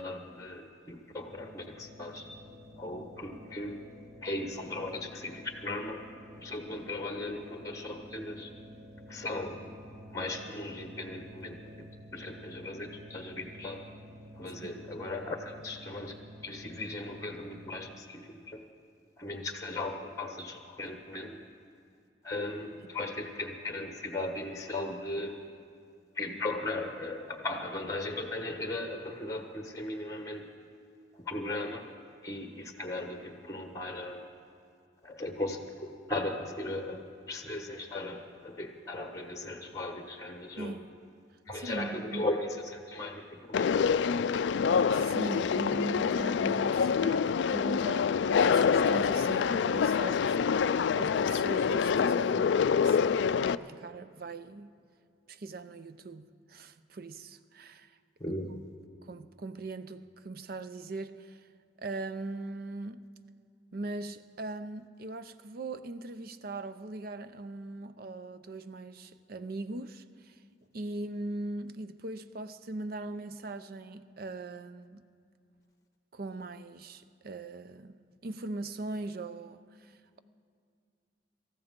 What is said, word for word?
de procurar como é que se faz. Ou porque é isso, são trabalhos específicos que normal, a pessoa quando trabalha no Photoshop coisas que são mais comuns independentemente. Por exemplo, tens a fazer, tu estás habituado a fazer. Agora há certos trabalhos que se exigem uma coisa muito mais específica, a menos que seja algo que faças recorrentemente, um, tu vais ter que ter, ter a necessidade inicial de ir procurar. A, a vantagem que eu tenho é ter a, a capacidade de conhecer minimamente o programa e, e se calhar do tipo não estar a, a, conseguir, estar a conseguir a perceber sem estar a, a ter que estar a aprender certos básicos ainda do jogo. Mas era aquilo que eu ao início sempre mais dificuldade. Vai pesquisar no YouTube, por isso com, compreendo o que me estás a dizer, um, mas um, eu acho que vou entrevistar ou vou ligar a um ou dois mais amigos e, e depois posso-te mandar uma mensagem uh, com mais uh, informações ou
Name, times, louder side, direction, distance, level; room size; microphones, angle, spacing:
voice 1, 0.0-2.3 2.8-3.8 4.2-6.1 6.4-8.5 9.1-9.8 10.1-11.9 12.1-13.8 14.4-16.2 16.4-18.7 19.2-21.4 22.2-25.4 26.1-30.5 31.1-31.9 32.2-34.3 35.0-40.8 41.5-43.8 58.2-58.6, left 2 dB, 15° left, 1.2 m, -37 dB
sound 1, 1.2-17.9, equal, 30° right, 1.3 m, -50 dB
voice 2, 40.6-40.9 41.5-42.2 44.9-54.7 55.3-57.9 59.0-61.4 61.8-63.1 63.7-70.4 70.7-75.0 76.1-79.9, right 2 dB, 50° right, 0.5 m, -40 dB
Conversation, 43.5-53.5, left 6 dB, 65° left, 0.3 m, -26 dB
26.0 x 14.0 x 3.7 m
head